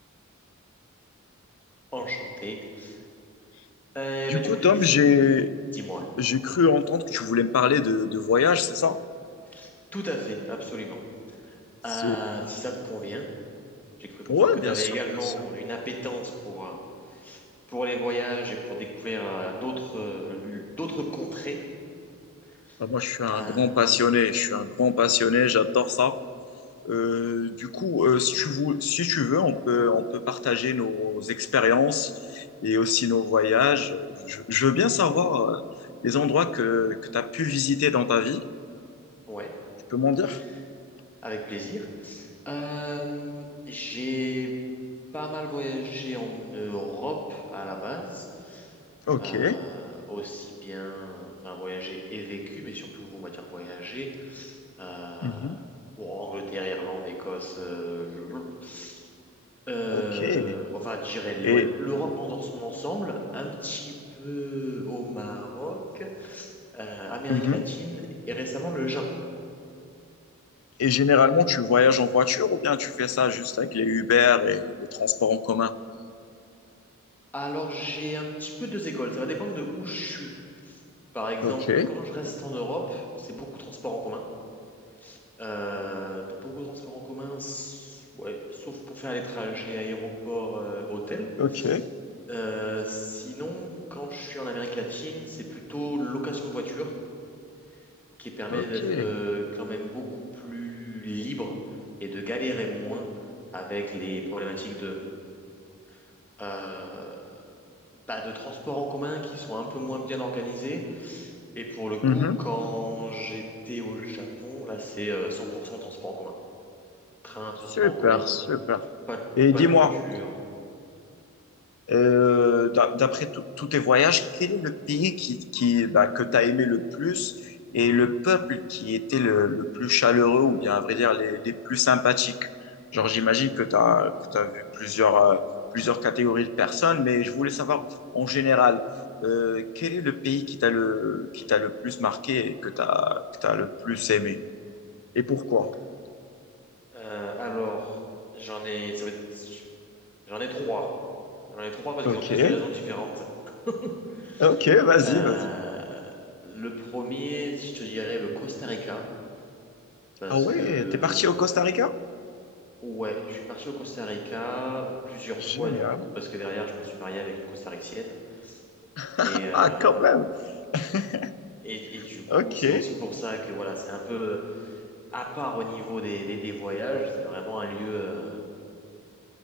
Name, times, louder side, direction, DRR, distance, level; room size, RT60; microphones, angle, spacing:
voice 1, 1.9-3.0 3.9-5.2 5.7-6.1 9.5-11.0 11.3-11.6 11.8-13.3 14.0-16.8 17.1-17.4 17.7-21.6 22.7-22.8 23.3-23.7 39.3-39.5 40.3-40.5 41.2-44.6 45.1-48.7 49.2-55.5 56.0-59.1 59.7-69.2 77.3-80.3 80.6-80.8 81.1-84.2 85.0-91.7 92.3-96.9 98.2-103.1 103.5-105.1 105.9-106.0 106.4-107.5 108.1-116.3 117.2-118.3 119.1-119.2 119.5-120.3 146.9-148.0 148.3-149.6 150.3-150.9 151.5-153.3 153.7-154.5 155.0-156.1 156.4-159.0 160.2-161.6 162.8-168.1 168.4-168.6 169.2-170.0 171.6-174.8 175.1-178.4, equal, 10° left, 0 dB, 1.4 m, -34 dB
voice 2, 4.3-5.5 6.2-9.0 12.0-12.4 14.3-14.9 15.2-15.3 22.8-26.2 26.8-35.6 36.0-38.4 39.9-40.4 49.1-49.6 55.2-55.6 59.9-60.5 61.4-61.7 67.3-67.6 70.8-75.7 81.4-81.9 91.4-91.9 98.5-99.1 112.0-112.4 117.8-118.8 119.4-119.9 121.9-127.3 127.7-132.5 132.9-135.4 135.7-137.8 138.1-138.8 139.2-144.4 145.2-145.7 152.1-152.6 154.4-155.5 160.3-162.0 165.5-166.0 169.0-170.3 170.7-171.3 172.3-172.9, left 6 dB, 85° left, 16 dB, 0.4 m, -23 dB
11.5 x 9.7 x 7.9 m, 2.4 s
head